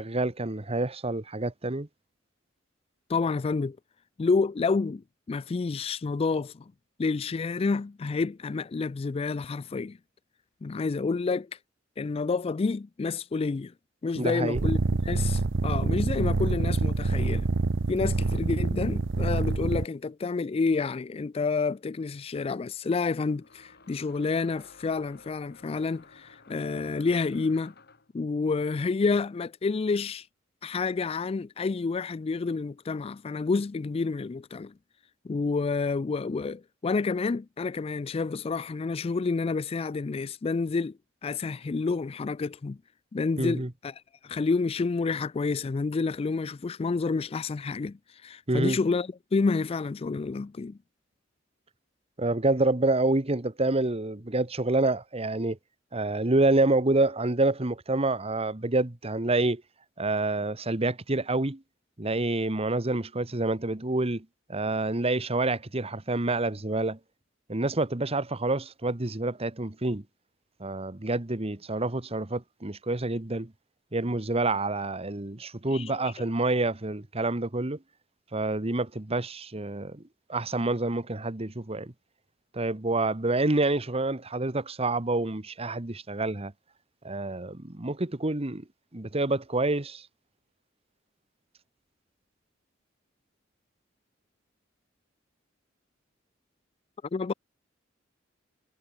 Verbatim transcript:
شغال كان هيحصل حاجات تانية؟ طبعا يا فندم، لو لو مفيش نظافة للشارع هيبقى مقلب زبالة حرفيا. انا عايز اقول لك النظافة دي مسؤولية، مش ده زي ما حقيقي. كل الناس اه مش زي ما كل الناس متخيلة. في ناس كتير جدا آه بتقول لك انت بتعمل ايه، يعني انت بتكنس الشارع بس. لا يا فندم، دي شغلانة فعلا فعلا فعلا آه ليها قيمة، وهي ما تقلش حاجة عن أي واحد بيخدم المجتمع. فأنا جزء كبير من المجتمع، و... و... و... وأنا كمان أنا كمان شايف بصراحة إن أنا شغلي إن أنا بساعد الناس، بنزل أسهل لهم حركتهم، بنزل مهم. أ- أخليهم يشموا ريحة كويسة، بنزل أخليهم ما يشوفوش منظر مش أحسن حاجة. فدي مهم. شغلانة لها قيمة، هي فعلا شغلانة لها قيمة. آه، بجد ربنا يقويك، انت بتعمل بجد شغلانة يعني. آه، لولا ان هي موجودة عندنا في المجتمع آه، بجد هنلاقي آه، سلبيات كتير قوي. نلاقي مناظر مش كويسة زي ما انت بتقول. آه، نلاقي شوارع كتير حرفيا مقلب زبالة. الناس ما بتبقاش عارفة خلاص تودي الزبالة بتاعتهم فين. فبجد بيتصرفوا تصرفات مش كويسة جدا. يرموا الزبالة على الشطوط بقى، في المية، في الكلام ده كله. فدي ما بتبقاش آه، أحسن منظر ممكن حد يشوفه يعني. طيب، وبما ان يعني شغلانة حضرتك صعبة ومش اي حد يشتغلها، آه، ممكن تكون بتقبض كويس؟ أنا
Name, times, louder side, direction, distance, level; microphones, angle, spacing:
voice 1, 0.0-1.9 14.1-14.6 43.4-43.7 48.5-48.8 52.2-55.6 55.9-59.6 60.0-61.6 62.0-67.0 67.5-70.0 70.6-73.5 73.9-77.8 78.3-80.0 80.3-81.9 82.5-86.5 87.0-88.6 88.9-90.1, right 2 dB, 30° right, 1.4 m, -27 dB
voice 2, 3.1-3.8 4.2-6.6 7.0-10.0 10.6-11.5 12.0-13.7 14.0-14.8 15.0-17.5 17.9-27.7 28.1-30.3 30.6-34.7 35.2-41.0 41.2-42.8 43.1-43.9 44.2-50.8 75.7-76.0 97.1-97.3, left 4 dB, 30° left, 0.3 m, -29 dB
sound 1, 14.5-19.8, right 3 dB, 75° right, 0.8 m, -26 dB
sound 2, 23.3-28.2, left 4 dB, 55° left, 6.2 m, -55 dB
head